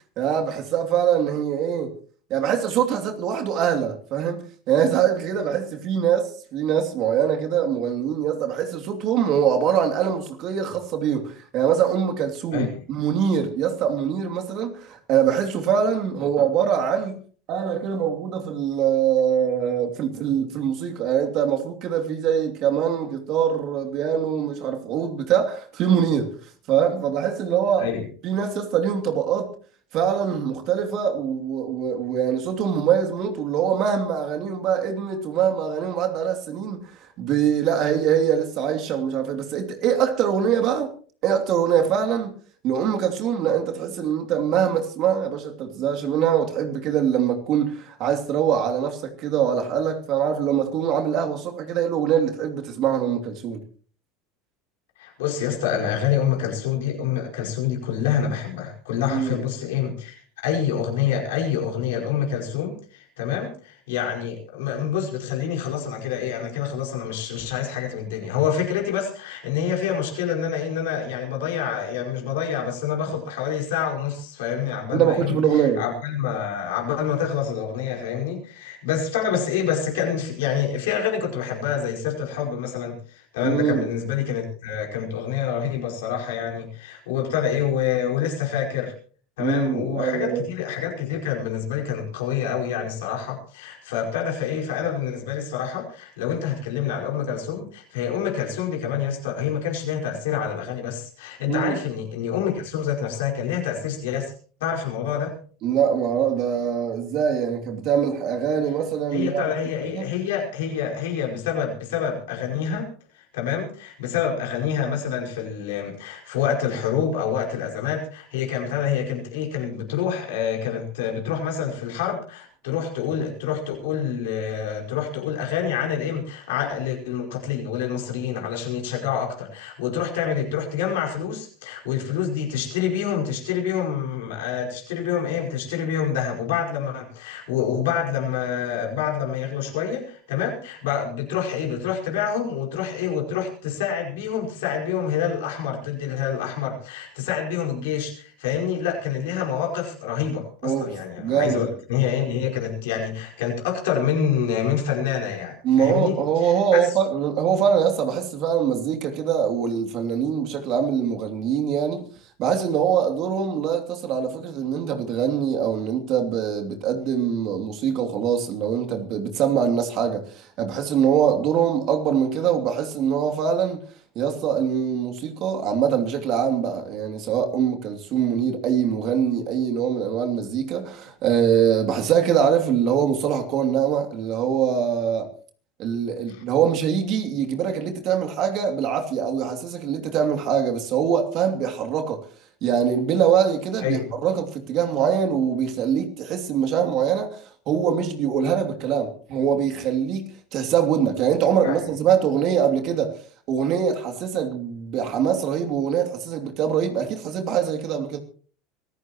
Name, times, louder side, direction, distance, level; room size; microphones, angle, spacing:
voice 1, 0.2-2.0 2.3-17.2 17.5-26.4 26.7-27.9 28.2-29.5 29.9-36.9 37.2-40.9 41.2-42.3 42.6-53.6 59.1-59.4 74.9-75.8 83.4-83.9 89.4-90.5 101.5-101.8 105.6-109.4 109.9-110.1 150.6-151.7 155.6-162.1 162.4-173.8 174.1-185.3 185.8-192.2 192.6-203.2 203.5-208.2, right 8 dB, 55° right, 2.9 m, -23 dB
voice 2, 12.5-12.8 27.8-28.1 55.0-75.4 75.8-88.9 89.4-104.3 104.6-105.3 109.1-156.9 186.3-186.4 193.8-194.1 201.6-201.7, left 8 dB, 75° left, 5.0 m, -27 dB
25.0 x 15.0 x 3.1 m
hypercardioid pair, 85°, 0 cm